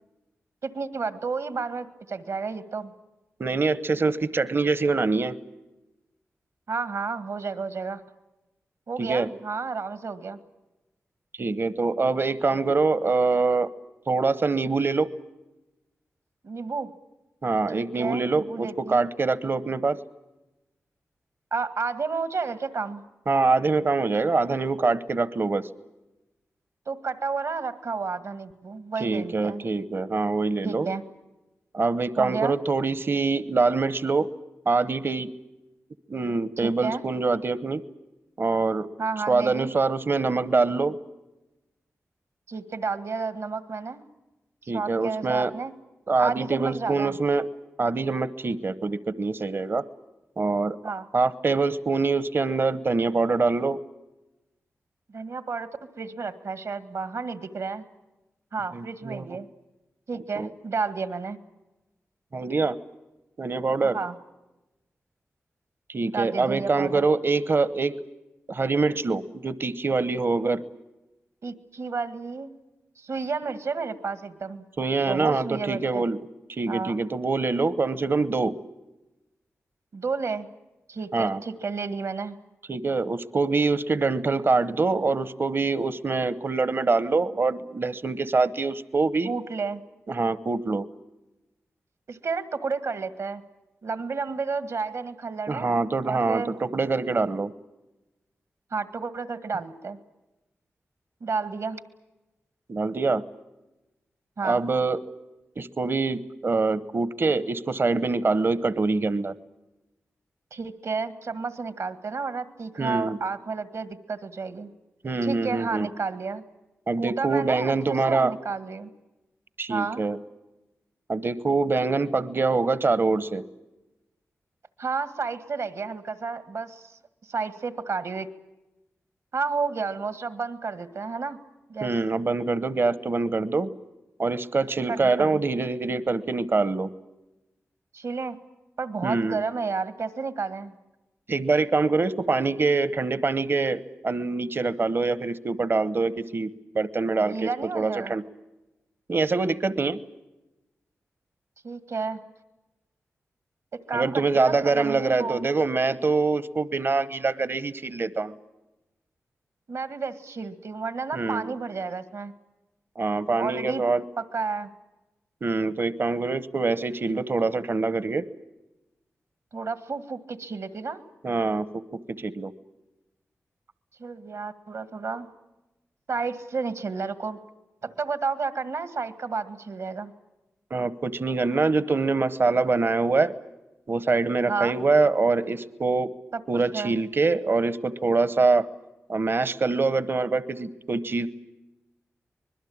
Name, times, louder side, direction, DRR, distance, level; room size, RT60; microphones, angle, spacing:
voice 1, 0.6-2.9 6.7-8.0 8.9-10.4 16.4-16.9 17.7-19.1 21.5-23.0 26.9-29.7 30.6-31.0 32.2-32.6 36.6-37.1 39.0-39.7 42.5-44.0 44.7-45.7 46.2-47.2 50.8-51.1 55.1-57.8 58.5-59.5 60.1-61.4 63.8-64.2 66.1-67.0 71.4-72.5 73.0-74.6 75.1-76.1 76.7-77.0 79.9-80.5 80.9-82.4 89.2-89.8 92.1-93.4 93.8-95.8 96.0-96.6 98.7-100.0 101.2-101.8 104.4-104.7 110.5-114.7 115.2-116.4 117.0-118.9 119.7-120.0 124.8-128.3 129.3-131.4 131.7-131.9 134.9-135.4 137.9-138.4 138.8-140.7 147.3-148.2 151.6-152.2 153.7-155.4 159.7-162.3 163.4-163.8 164.2-164.7 169.5-171.0 174.0-175.3 176.1-177.4 177.8-180.1 184.5-184.8 186.3-187.0, right 4 dB, 75° right, 12 dB, 1.8 m, -31 dB
voice 2, 3.4-5.3 9.0-9.3 11.4-13.7 14.1-15.1 17.4-20.0 23.3-25.7 29.0-30.9 31.7-34.3 34.7-35.3 36.1-37.8 38.4-38.9 39.3-41.0 44.7-45.5 46.1-47.5 47.8-49.8 50.4-50.8 51.1-53.8 58.7-59.3 60.4-60.5 62.3-62.8 63.4-64.0 65.9-68.0 68.5-70.6 74.8-76.2 76.5-78.5 81.1-81.4 82.7-89.3 90.1-90.9 95.5-97.5 102.7-103.2 104.4-105.0 105.6-109.3 112.8-113.2 115.0-115.9 116.9-118.3 119.6-120.2 121.1-123.4 131.8-133.7 134.2-136.9 139.0-139.4 141.3-146.5 146.7-147.5 147.7-148.2 149.1-150.0 153.9-158.3 161.1-161.5 163.0-164.0 165.4-168.2 171.2-171.8 172.2-172.5 180.7-183.3 183.9-186.1 186.5-188.7 189.1-191.3, right 3 dB, 50° right, 15 dB, 1.0 m, -24 dB
25.0 x 21.5 x 8.8 m, 1.0 s
cardioid pair, 55°, 5 cm